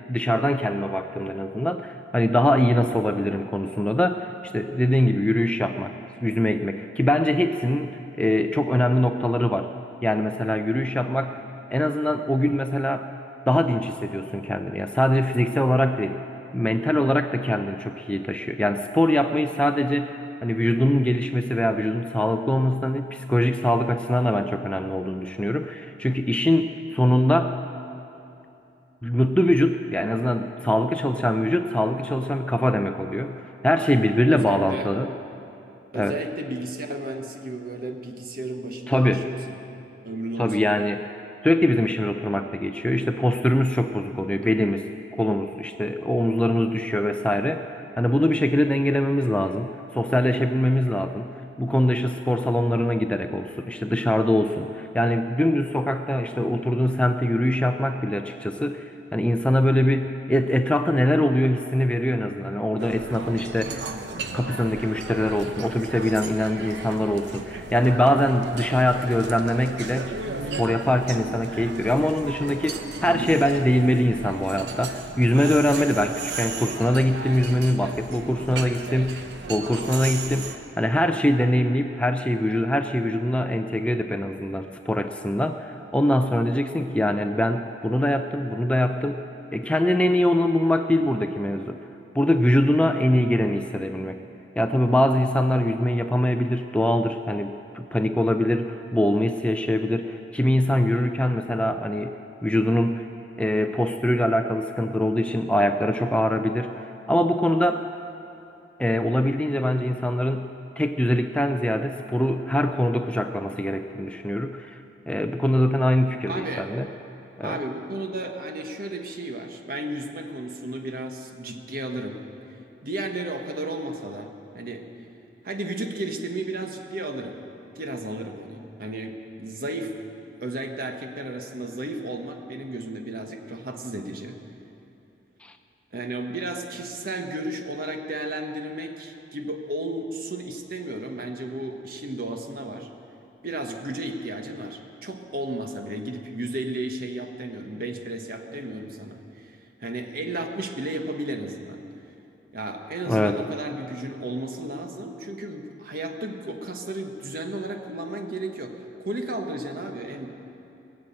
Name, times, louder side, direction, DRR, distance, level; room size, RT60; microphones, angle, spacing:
voice 1, 0.1-5.9 6.2-9.7 10.0-11.4 11.7-13.1 13.5-16.2 16.5-20.1 20.4-27.5 29.0-35.1 35.9-36.1 38.9-39.3 40.4-41.0 41.4-44.8 45.2-47.7 48.0-63.8 64.3-70.2 70.6-89.2 89.5-91.8 92.1-94.2 94.6-102.1 102.4-103.0 103.4-106.8 107.1-107.8 108.8-114.8 115.1-116.9 117.4-117.6 135.4-135.5 153.1-153.4, left 1 dB, 5° left, 7 dB, 0.4 m, -23 dB
voice 2, 34.3-34.9 35.9-39.6 40.0-40.7 116.3-116.7 117.4-122.2 122.8-124.8 125.4-127.4 127.7-129.9 130.4-134.4 135.9-142.9 143.4-151.8 152.5-158.8 159.0-160.3, right 1 dB, 55° right, 5 dB, 1.2 m, -33 dB
sound 1, 62.8-80.6, right 3 dB, 70° right, 0.9 m, -35 dB
20.0 x 7.6 x 8.7 m, 2.8 s
head